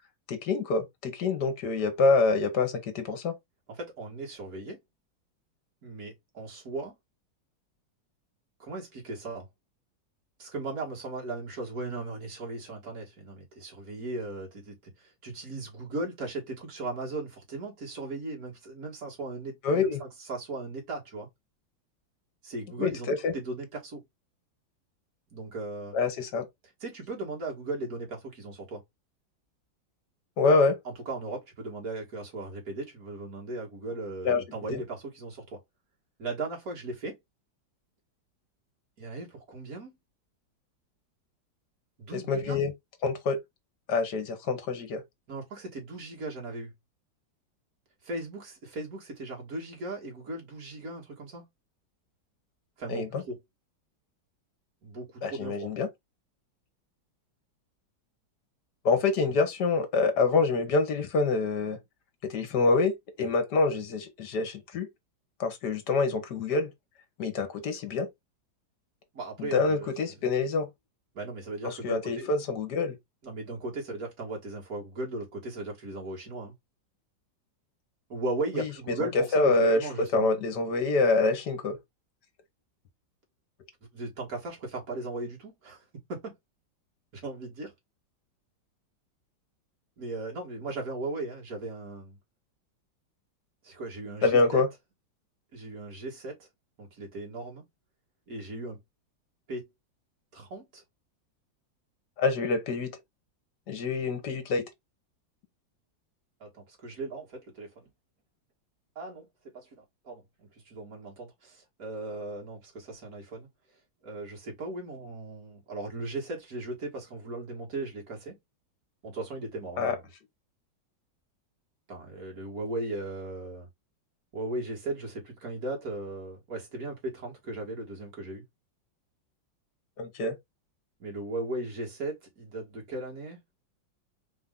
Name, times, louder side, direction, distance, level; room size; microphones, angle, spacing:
voice 1, 0.3-3.3 19.6-20.0 22.8-23.3 25.9-26.5 30.4-30.8 34.2-34.4 34.7-34.8 42.1-42.7 43.0-43.4 43.9-45.0 52.9-53.2 55.2-55.9 58.8-61.8 62.2-64.9 65.4-66.7 67.2-68.1 69.4-70.7 71.6-73.0 78.5-78.7 79.1-79.8 80.1-81.8 94.2-94.7 102.2-102.9 103.7-104.6 119.8-120.0 130.0-130.3, left 3 dB, 60° left, 1.7 m, -26 dB
voice 2, 3.7-4.8 5.8-6.9 8.6-9.5 10.4-21.3 22.4-24.0 25.3-25.9 26.8-28.8 30.8-35.6 36.2-37.2 39.0-39.9 42.0-42.6 45.3-46.7 48.0-51.5 52.8-53.4 54.8-55.7 59.3-59.4 63.7-63.8 69.1-69.9 71.1-72.3 73.2-76.5 78.1-80.4 83.9-85.8 86.1-86.4 87.1-87.7 90.0-92.2 93.6-94.6 95.5-96.5 96.8-97.6 98.3-98.8 99.5-99.7 100.3-100.8 106.4-107.9 109.0-109.3 109.5-113.5 114.0-118.4 119.0-120.0 121.9-123.7 124.3-128.4 131.0-133.4, right 2 dB, 50° right, 2.2 m, -37 dB
4.4 x 2.7 x 3.7 m
omnidirectional pair, 2.1 m